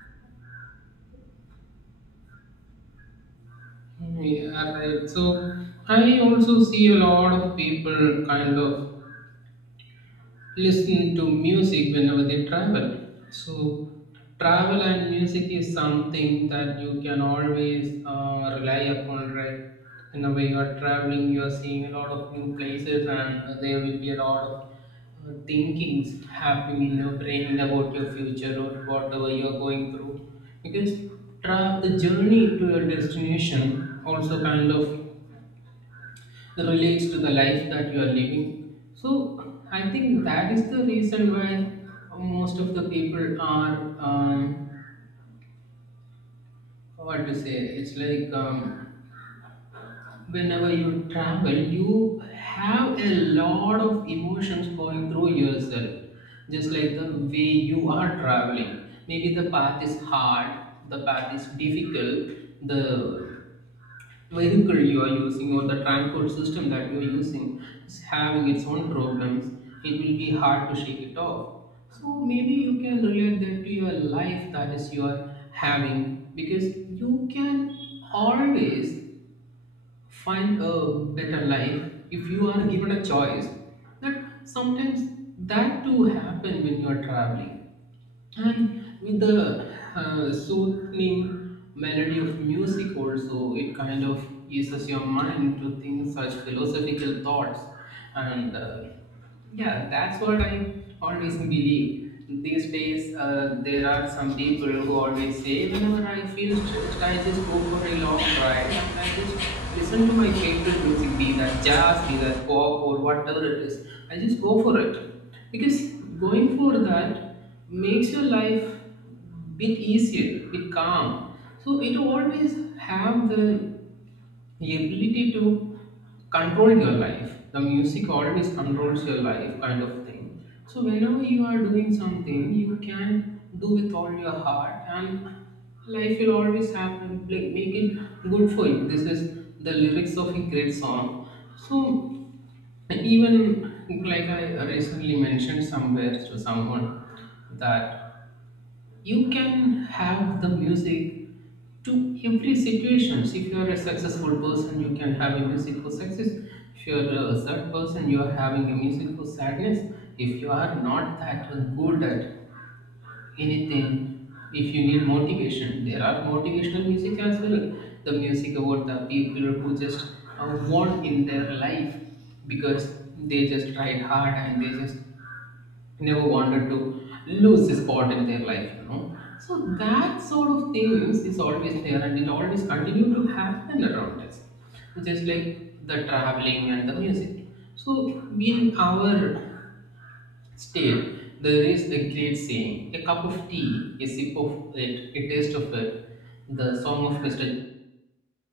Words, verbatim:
Yeah, right. So I also see a lot of people kind of listen to music whenever they travel. So travel and music is something that you can always uh, rely upon, right? Whenever you are traveling, you are seeing a lot of new places, and uh, there will be a lot of uh, thinkings happening in your brain about your future or whatever you are going through, because tra- the journey to your destination also kind of relates to the life that you are living. So I think that is the reason why most of the people are um, what to say. It's like um, whenever you travel, you have a lot of emotions going through yourself, just like the way you are traveling. Maybe the path is hard, the path is difficult, the vehicle you are using or the transport system that you are using is having its own problems. It will be hard to shake it off. So maybe you can relate that to your life that is you are having, because you can always find a better life if you are given a choice. That sometimes that too happen when you are traveling. And with the uh, soothing melody of music also, it kind of eases your mind to think such philosophical thoughts. And uh, yeah, that's what I always believe. These days, uh, there are some people who always say, whenever I feel stressed, I just go for a long ride and I just listen to my favorite music, be that jazz, be that pop, or whatever it is. I just go for it, because going for that makes your life bit easier, bit calm. So it always have the ability to control your life. The music always controls your life, kind of thing. So whenever you are doing something, you can do with all your heart, and life will always happen. Like make it good for you. This is the lyrics of a great song. So even like I recently mentioned somewhere to someone that you can have the music to every situations. If you are a successful person, you can have a music for success. If you are a sad person, you are having a music for sadness. If you are not that good at anything, if you need motivation, there are motivational music as well. The music about the people who just uh, won in their life because they just tried hard and they just never wanted to lose a spot in their life, you know. So that sort of things is always there, and it always continue to happen around us, just like the traveling and the music. So in our state, there is a great saying: a cup of tea, a sip of it, a taste of it, the song of Mr.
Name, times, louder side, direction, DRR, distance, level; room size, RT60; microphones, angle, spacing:
voice 1, 4.0-8.7 9.0-9.2 10.4-12.9 13.3-13.8 14.4-19.5 19.8-24.5 25.2-30.1 30.6-30.9 31.4-34.9 35.9-38.5 39.0-44.5 44.8-44.9 47.0-48.8 49.1-49.3 49.7-55.9 56.2-58.8 59.1-60.5 60.8-62.2 62.6-63.4 63.8-64.0 64.3-69.4 69.7-71.4 71.9-75.2 75.5-78.9 80.1-81.9 82.1-83.5 84.0-85.0 85.4-87.5 88.3-91.4 91.7-98.9 99.5-100.6 101.0-101.9 102.3-114.9 115.5-117.1 117.7-118.8 119.2-121.2 121.4-123.6 124.6-125.7 126.3-130.3 130.7-133.2 133.5-135.2 135.8-139.2 139.6-142.0 142.9-147.3 147.6-147.9 149.0-151.0 151.8-162.2 162.5-162.7 163.0-164.0 164.3-171.9 172.4-172.8 173.1-174.9 175.2-175.4 176.0-184.3 184.7-185.4 185.8-187.3 187.9-189.7 190.0-190.2 190.7-195.9 196.5-197.5, right 1 dB, 75° right, -3 dB, 3.4 m, -24 dB
sound 1, 106.5-112.4, left 1 dB, 35° left, 1.9 m, -30 dB
13.0 x 6.7 x 3.2 m, 0.84 s
head